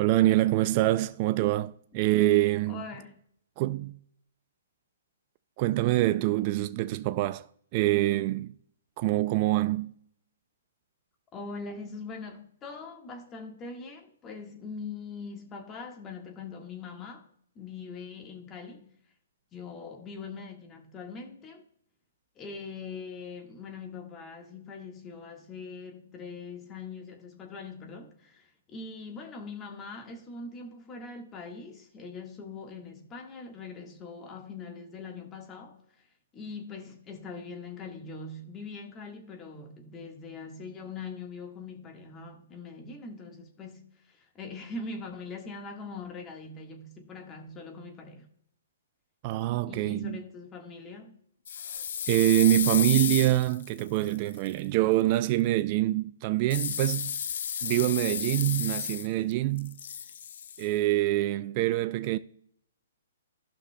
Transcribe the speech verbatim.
Hola Daniela, ¿cómo estás? ¿Cómo te va? Eh, Hola. cu- Cuéntame de, tu, de, sus- de tus papás. Eh, ¿cómo, cómo van? Hola Jesús, bueno, todo bastante bien, pues mis papás, bueno, te cuento, mi mamá vive en Cali, yo vivo en Medellín actualmente. Eh, bueno, mi papá sí falleció hace tres años, ya tres, cuatro años, perdón. Y bueno, mi mamá estuvo un tiempo fuera del país, ella estuvo en España, regresó a finales del año pasado y pues está viviendo en Cali. Yo s- vivía en Cali, pero desde hace ya un año vivo con mi pareja en Medellín, entonces pues eh, mi familia sí anda como regadita y yo pues estoy por acá solo con mi pareja. Ah, ok. ¿Y sobre tu familia? Eh, mi familia, ¿qué te puedo decir de mi familia? Yo nací en Medellín también, pues vivo en Medellín, nací en Medellín, eh, pero de pequeño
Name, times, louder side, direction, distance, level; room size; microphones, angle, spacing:
voice 1, 0.0-2.9 3.6-4.0 5.6-7.5 7.7-8.5 9.0-9.9 49.2-50.2 52.1-57.1 57.6-59.8 60.6-62.2, right 16 dB, 35° right, 0.3 m, -25 dB
voice 2, 2.7-3.2 11.3-17.2 17.5-18.9 19.5-21.6 22.3-36.1 36.3-48.3 49.6-51.2, left 4 dB, 20° left, 1.5 m, -42 dB
sound 1, 51.5-54.5 56.5-59.3 59.6-60.6, left 8 dB, 65° left, 0.5 m, -32 dB
15.5 x 5.7 x 2.2 m
hypercardioid pair, 145°, 0 cm